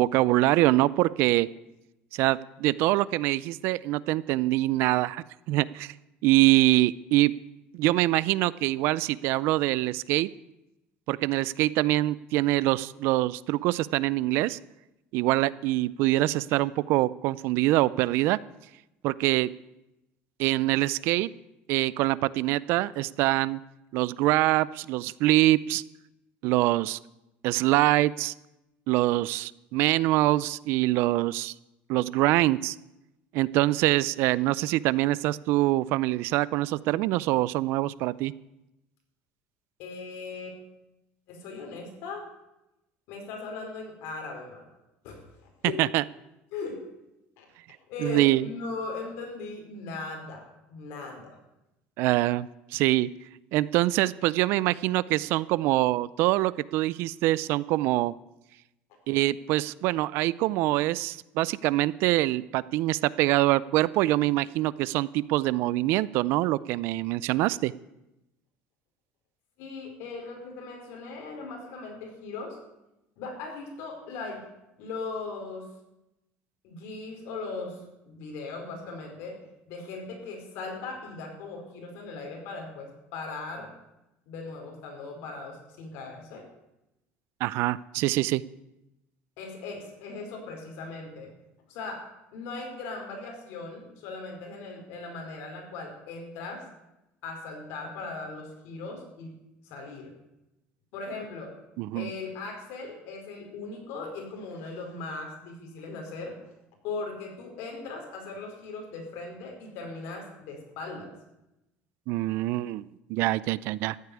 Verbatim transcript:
vocabulario, ¿no? Porque, o sea, de todo lo que me dijiste no te entendí nada. y, y yo me imagino que igual si te hablo del skate, porque en el skate también tiene los, los trucos están en inglés, igual y pudieras estar un poco confundida o perdida, porque en el skate eh, con la patineta están los grabs, los flips, los slides, los manuals y los, los grinds. Entonces, eh, no sé si también estás tú familiarizada con esos términos o son nuevos para ti. Eh, ¿te soy honesta? Me estás hablando en árabe, man. eh, sí. No entendí nada, nada. Uh, sí. Entonces, pues yo me imagino que son como, todo lo que tú dijiste son como, eh, pues bueno, ahí como es, básicamente el patín está pegado al cuerpo, yo me imagino que son tipos de movimiento, ¿no? Lo que me mencionaste. Sí, eh, lo que te mencioné eran básicamente giros. ¿Has visto, like, los GIFs o los videos, básicamente, de gente que salta y da como giros en el aire para después parar de nuevo estando parados sin caerse? Ajá, sí, sí, sí. Es, es, es eso precisamente. O sea, no hay gran variación, solamente es en, el, en la manera en la cual entras a saltar para dar los giros y salir. Por ejemplo, Uh-huh. el axel es el único y es como uno de los más difíciles de hacer porque tú entras a hacer los giros de frente y terminas de espaldas. Mm, ya, ya, ya, ya.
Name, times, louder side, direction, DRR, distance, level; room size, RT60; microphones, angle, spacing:
voice 1, 0.0-1.5 2.1-5.9 6.2-7.3 7.7-10.3 11.1-14.6 15.1-18.4 19.0-19.5 20.4-21.3 21.7-23.6 23.9-25.8 26.4-27.0 27.4-28.3 28.9-31.5 31.9-32.8 33.3-38.3 45.8-46.0 48.0-48.4 52.0-53.1 53.5-58.1 59.1-67.7 87.4-88.4 101.8-102.1 112.1-114.0, right 17 dB, 55° right, 20 dB, 0.4 m, -24 dB
voice 2, 39.8-40.5 41.3-42.3 43.1-44.7 45.0-45.2 45.6-45.8 46.5-46.8 47.4-47.5 47.9-51.4 69.6-72.6 73.2-74.5 74.8-75.7 76.6-79.4 79.6-83.7 84.3-86.5 89.4-91.3 91.7-92.1 92.3-96.6 97.2-99.3 99.6-100.1 100.9-101.5 101.9-106.3 106.8-111.1, left 3 dB, 60° left, 2 dB, 4.8 m, -38 dB
14.5 x 8.2 x 9.7 m, 0.92 s
cardioid pair, 180°, 5 cm